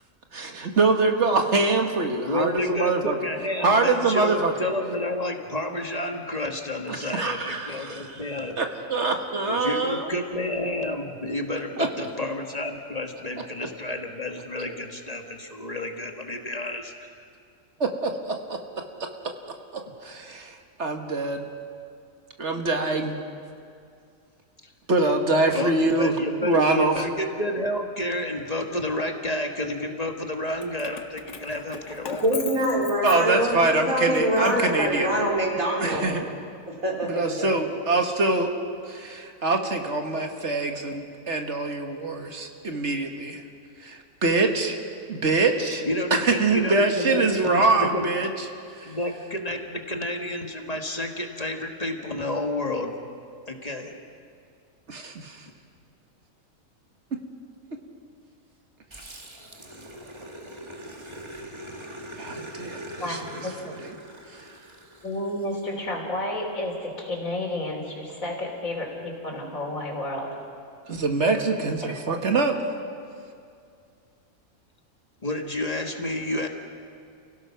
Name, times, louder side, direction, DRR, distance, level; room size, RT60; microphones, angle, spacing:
voice 1, 0.3-3.2 3.6-4.5 6.9-10.1 11.8-11.9 17.8-18.6 19.7-21.5 22.4-23.2 24.9-26.2 26.4-27.1 33.0-35.1 35.8-36.3 37.0-38.5 38.9-43.4 43.8-44.8 45.1-45.8 46.1-48.5 48.8-49.0 54.9-55.5 62.2-63.9 64.3-64.4 70.9-72.5, right 3 dB, 60° right, 4 dB, 1.9 m, -24 dB
voice 2, 2.2-8.6 9.5-17.1 24.6-24.7 25.5-32.9 33.5-33.7 45.8-48.1 48.8-53.0 53.5-54.0 75.2-76.5, left 1 dB, 30° left, 3 dB, 1.6 m, -30 dB
Keys jangling, 30.5-33.7 34.1-35.4, left 6 dB, 60° left, 1.4 m, -40 dB
voice 3, 32.2-36.2 36.7-37.6, equal, 85° right, -2 dB, 4.2 m, -24 dB
Growling, 58.9-65.6, equal, 20° right, 1.6 m, -42 dB
voice 4, 63.0-63.5 65.0-70.3 71.8-72.0, left 1 dB, 85° left, 0 dB, 3.9 m, -31 dB
29.5 x 16.5 x 5.8 m, 2.3 s
omnidirectional pair, 1.4 m